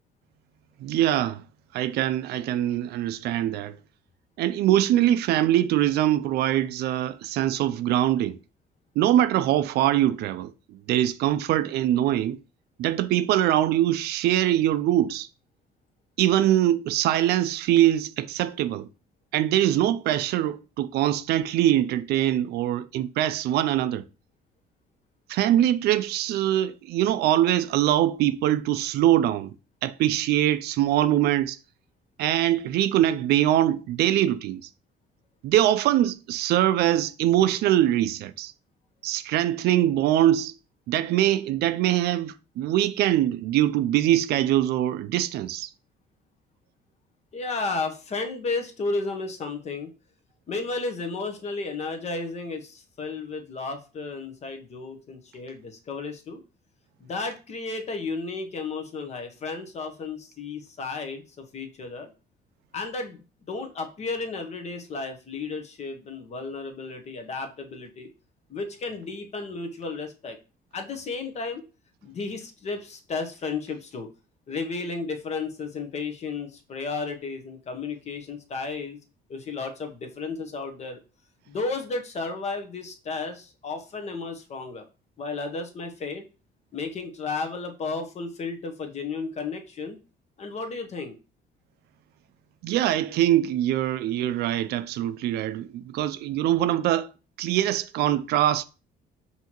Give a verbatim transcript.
Yeah, I can I can understand that. And emotionally, family tourism provides a sense of grounding. No matter how far you travel, there is comfort in knowing that the people around you share your roots. Even silence feels acceptable, and there is no pressure to constantly entertain or impress one another. Family trips, uh, you know, always allow people to slow down, appreciate small moments, and reconnect beyond daily routines. They often serve as emotional resets, strengthening bonds that may that may have weakened due to busy schedules or distance. Yeah, friend-based tourism is something. Meanwhile, is emotionally energizing. It's filled with laughter, inside jokes, and shared discoveries too. That create a unique emotional high. Friends often see sides of each other and that don't appear in everyday's life. Leadership and vulnerability, adaptability, which can deepen mutual respect. At the same time, these trips test friendships too, revealing differences in patience, priorities, and communication styles. You see lots of differences out there. Those that survive these tests often emerge stronger, while others may fade, making travel a powerful filter for genuine connection. And what do you think? Yeah, I think you're you're right, absolutely right. Because you know one of the clearest contrast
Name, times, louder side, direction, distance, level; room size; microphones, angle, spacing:
voice 1, 0.8-1.4 1.7-3.8 4.4-8.4 9.0-12.4 12.8-15.3 16.2-18.9 19.3-24.0 25.3-29.5 29.8-31.6 32.2-34.6 35.4-38.5 39.0-40.5 40.9-45.7 92.6-97.1 97.4-98.6, right 12 dB, 75° right, 0.4 m, -23 dB
voice 2, 47.3-49.9 50.5-56.4 57.0-62.1 62.7-68.1 68.5-70.4 70.7-71.6 72.0-74.1 74.5-79.0 79.3-81.0 81.5-84.8 85.2-86.2 86.7-90.0 90.4-91.1, left 3 dB, 40° left, 1.0 m, -33 dB
5.5 x 2.8 x 3.0 m
cardioid pair, 110°, 17 cm